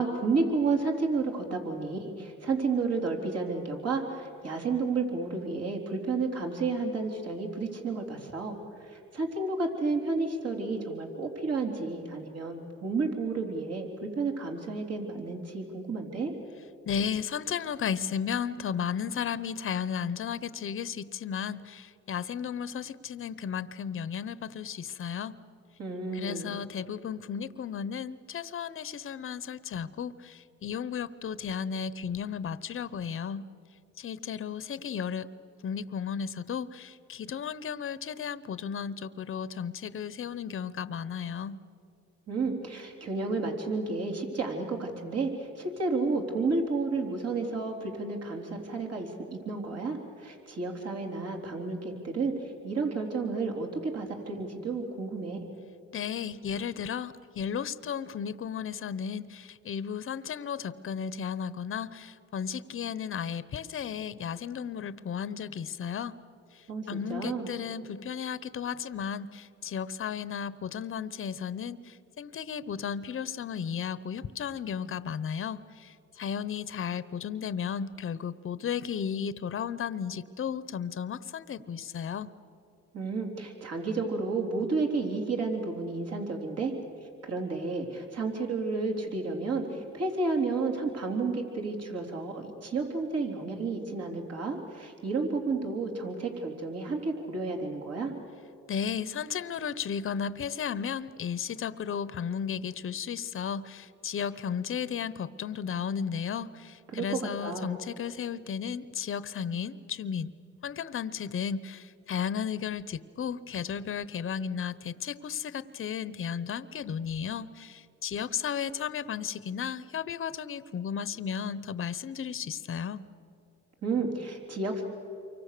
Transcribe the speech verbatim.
국립공원 산책로를 걷다 보니 산책로를 넓히자는 의견과 야생동물 보호를 위해 불편을 감수해야 한다는 주장이 부딪히는 걸 봤어. 산책로 같은 편의시설이 정말 꼭 필요한지 아니면 동물 보호를 위해 불편을 감수하게 맞는지 궁금한데? 네, 산책로가 있으면 더 많은 사람이 자연을 안전하게 즐길 수 있지만 야생동물 서식지는 그만큼 영향을 받을 수 있어요. 음, 그래서 대부분 국립공원은 최소한의 시설만 설치하고 이용구역도 제한해 균형을 맞추려고 해요. 실제로 세계 여러 국립공원에서도 기존 환경을 최대한 보존하는 쪽으로 정책을 세우는 경우가 많아요. 음, 균형을 맞추는 게 쉽지 않을 것 같은데 실제로 동물 보호를 우선해서 불편을 감수한 사례가 있, 있는 거야? 지역사회나 박물객들은 이런 결정을 어떻게 받아들이는지도 궁금해. 네, 예를 들어 옐로스톤 국립공원에서는 일부 산책로 접근을 제한하거나 번식기에는 아예 폐쇄해 야생동물을 보호한 적이 있어요. 어, 진짜? 방문객들은 불편해하기도 하지만 지역사회나 보전단체에서는 생태계 보전 필요성을 이해하고 협조하는 경우가 많아요. 자연이 잘 보존되면 결국 모두에게 이익이 돌아온다는 인식도 점점 확산되고 있어요. 음, 장기적으로 모두에게 이익이라는 부분이 인상적인데, 그런데 상체료를 줄이려면 폐쇄하면 참 방문객들이 줄어서 이 지역 경제에 영향이 있진 않을까? 이런 부분도 정책 결정에 함께 고려해야 되는 거야? 네, 산책로를 줄이거나 폐쇄하면 일시적으로 방문객이 줄 수 있어 지역 경제에 대한 걱정도 나오는데요. 그럴 것 그래서 같아. 정책을 세울 때는 지역 상인, 주민, 환경단체 등 다양한 의견을 듣고 계절별 개방이나 대체 코스 같은 대안도 함께 논의해요. 지역사회 참여 방식이나 협의 과정이 궁금하시면 더 말씀드릴 수 있어요. 음, 지역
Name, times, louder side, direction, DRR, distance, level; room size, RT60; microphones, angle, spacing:
voice 1, 0.0-16.3 25.8-26.6 42.3-55.4 66.7-67.5 82.9-86.7 87.2-98.1 106.9-107.7 123.8-124.8, right 3 dB, 55° right, 2 dB, 3.8 m, -31 dB
voice 2, 16.8-25.3 26.1-33.5 34.0-35.3 35.6-41.6 55.9-66.1 66.9-82.3 98.7-110.3 110.6-123.0, left 7 dB, 45° left, 16 dB, 0.9 m, -34 dB
28.5 x 24.5 x 6.8 m, 2.7 s
cardioid pair, 90°, 30 cm